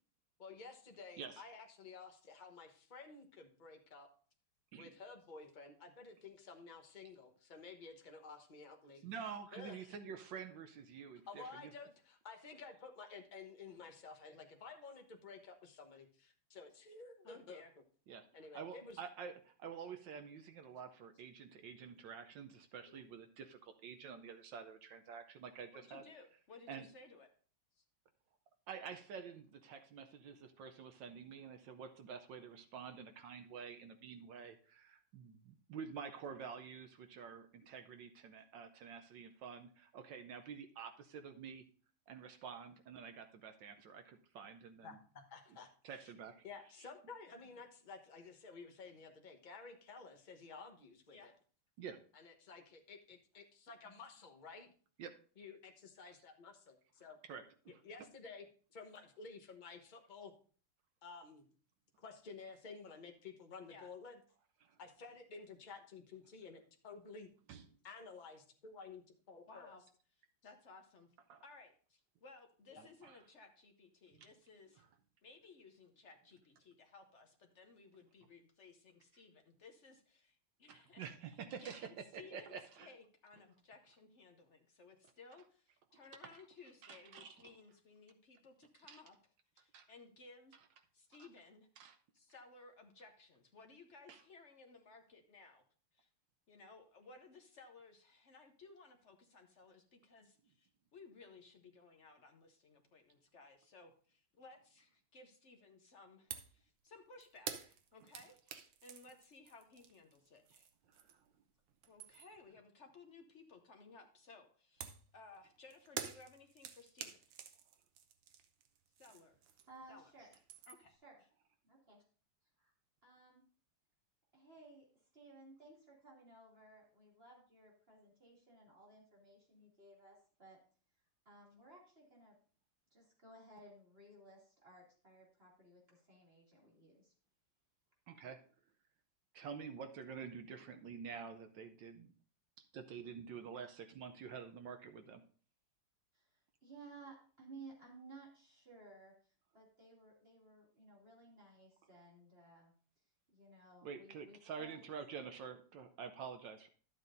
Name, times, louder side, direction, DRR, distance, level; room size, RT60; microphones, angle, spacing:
voice 1, 0.4-4.1 4.8-9.0 9.5-9.9 11.3-17.6 18.3-19.0 22.9-23.0 44.8-46.1 46.4-51.3 52.1-54.7 55.4-57.2 57.7-58.5 58.7-60.3 61.0-61.4 62.0-64.2 64.8-67.3 67.8-69.7 72.7-72.8, left 4 dB, 35° left, 3 dB, 0.8 m, -53 dB
voice 2, 9.0-11.7 18.1-18.3 18.5-26.0 26.7-26.9 28.7-41.6 42.1-45.0 45.8-46.4 46.8-46.9 51.8-52.0 55.0-55.1 57.2-57.8 64.6-64.8 67.5-67.7 71.3-71.4 72.8-73.2 74.2-74.3 80.7-82.9 86.2-86.3 86.8-87.3 88.9-89.0 89.7-89.9 91.8-92.0 94.1-94.2 108.5-108.6 110.9-111.2 138.1-138.4 139.3-142.1 142.6-145.2 153.8-156.7, right 6 dB, 70° right, 7 dB, 1.2 m, -49 dB
voice 3, 17.2-17.7 25.7-27.3 27.8-27.9 51.1-51.3 63.7-63.9 69.5-69.8 70.4-71.1 71.4-74.8 75.2-89.2 89.5-90.5 90.9-95.6 95.9-96.1 96.5-110.7 111.9-114.9 115.1-117.2 119.0-119.4 119.9-120.1 120.7-120.9, left 3 dB, 65° left, 4 dB, 0.7 m, -59 dB
sound 1, 106.3-106.6 106.9-111.3 111.7-112.5 114.8-119.9 120.2-121.0, right 8 dB, 85° right, 1.8 m, -49 dB
voice 4, 119.7-120.4 121.0-121.2 121.6-122.0 122.6-122.7 123.0-123.4 124.3-124.9 125.1-130.6 131.2-132.3 132.9-137.1 146.1-152.7 153.3-154.8, right 2 dB, 25° right, -3 dB, 2.7 m, -58 dB
11.5 x 8.2 x 2.6 m, 0.42 s
omnidirectional pair, 2.4 m